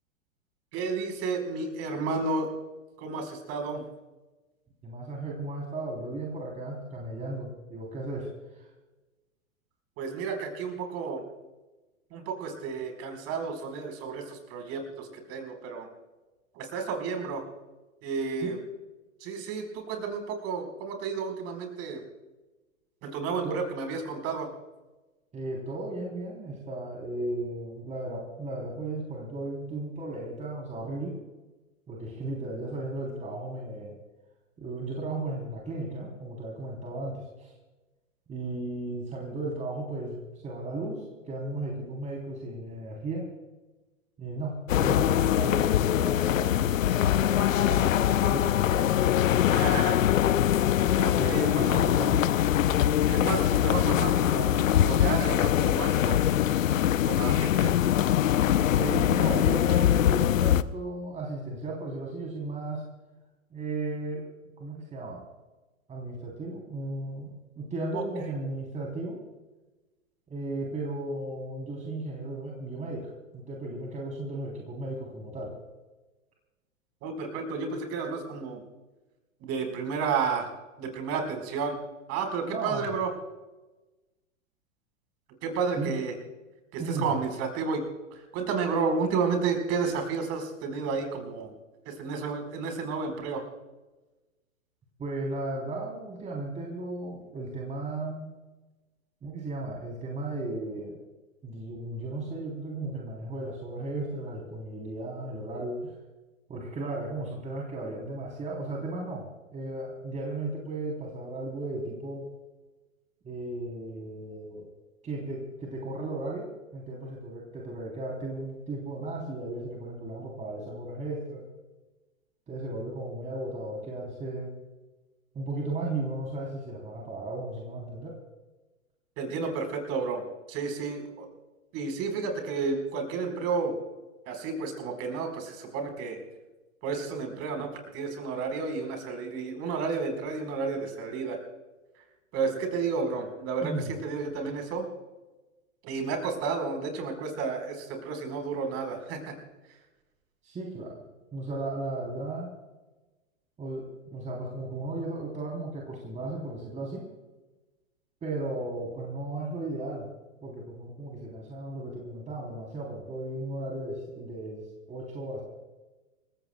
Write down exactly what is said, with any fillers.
¿Qué dice mi hermano? ¿Cómo has estado? ¿Qué más, Ángel? ¿Cómo has estado? Yo bien por acá, camellando. ¿Y vos qué haces? Pues mira que aquí un poco, un poco este, cansado sobre, sobre estos proyectos que tengo, pero está eso bien, bro. Eh, Sí, sí, sí, tú cuéntame un poco cómo te ha ido últimamente en tu nuevo empleo que to- me habías contado. eh, todo bien, bien. Está, eh, la verdad, la verdad, pues, por ejemplo, hoy tuve un problemita, o sea, horrible, porque es que literal, ya saliendo del trabajo, me, yo, yo trabajo pues en una clínica, ¿no? Como te había comentado antes. Y saliendo del trabajo, pues, se va la luz, quedan unos equipos médicos sin energía. Y no, eso literalmente fue un desastre. Porque Eh, más o menos, mi, mi hermano se estaba pasando lo de Axis o cuál fue. no, yo, yo no soy tanto asistencial, por decirlo así, yo soy más, eh, ¿cómo que se llama? Administrativo, mm, tirando Ok, como que administrativo, eh, pero yo soy ingeniero biome- biomédico, entonces pues yo me encargo son de los equipos médicos como tal. oh, perfecto. Yo pensé que eras más como de primera, de primera atención. Ah, pero qué padre, No, bro. Qué padre sí, que, que estés como mm, administrativo. Y cuéntame, bro, últimamente, ¿qué desafíos has tenido ahí como este, en ese, en ese nuevo empleo? pues la verdad, últimamente tengo el tema, ¿cómo que se llama? El tema de, de- yo no sé, yo creo que como que el manejo de las horas extras, la disponibilidad, el horario. Porque es que la verdad, como son temas que varían demasiado, o sea, temas no, eh, diariamente puede pasar algo de tipo eh, que te, que te corre el horario, entonces pues te toca, te toca quedarte un tiempo de más y hay veces que ponen problemas por pagar esas horas extras, entonces se vuelve como muy agotador quedarse un poquito más y uno no sabe si se las van a pagar a uno, si me va a entender. Te entiendo perfecto, bro. Sí, sí. Y sí, fíjate que cualquier empleo así, pues como que no, pues se supone que por eso es un empleo, ¿no? Porque tienes un horario y una salida, y un horario de entrada y un horario de salida. Pero es que te digo, bro, la verdad que sí he Mm. tenido yo también eso y me ha costado. De hecho, me cuesta esos empleos y no duro nada. Sí, claro. O sea, la, la verdad, o, o sea, pues como que uno ya to- toca como que acostumbrarse, por decirlo así, pero pues no es lo ideal, porque pues uno como que se cansa lo que te comentaba demasiado, por ejemplo, hoy un horario de, de ocho a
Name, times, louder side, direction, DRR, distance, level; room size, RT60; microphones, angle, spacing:
voice 1, 0.7-2.5 3.0-3.8 10.0-11.2 12.1-15.9 16.5-17.4 18.0-18.6 19.2-22.0 23.0-24.5 49.5-50.0 50.9-51.8 53.1-56.2 57.0-57.7 67.9-68.3 77.0-78.6 79.4-80.5 80.8-81.8 82.1-83.1 85.4-86.1 86.7-87.8 88.1-91.5 91.8-93.5 129.2-130.2 130.5-131.3 131.7-133.7 134.3-136.2 136.8-141.4 142.3-144.9 145.8-149.3 149.7-149.8, right 5 dB, 35° right, 4 dB, 4.4 m, -31 dB
voice 2, 4.8-8.7 18.4-18.5 23.4-23.6 25.3-31.2 31.9-33.9 34.6-37.5 38.3-43.3 44.2-48.9 51.2-52.4 58.7-62.8 63.5-64.3 64.6-65.2 65.9-69.2 70.3-75.6 82.5-83.0 85.8-86.0 86.8-87.2 95.0-98.3 99.2-101.0 101.4-105.9 106.5-109.2 109.5-112.2 113.2-114.7 115.0-121.4 122.5-124.5 125.3-128.2 143.6-143.9 150.4-152.5 153.6-157.0 158.2-160.1 160.4-165.4, right 2 dB, 15° right, -1 dB, 3.3 m, -35 dB
sound 1, 44.7-60.6, left 11 dB, 70° left, 0.7 m, -23 dB
28.5 x 16.0 x 2.3 m, 1.1 s
figure-of-eight pair, 110°, 41 cm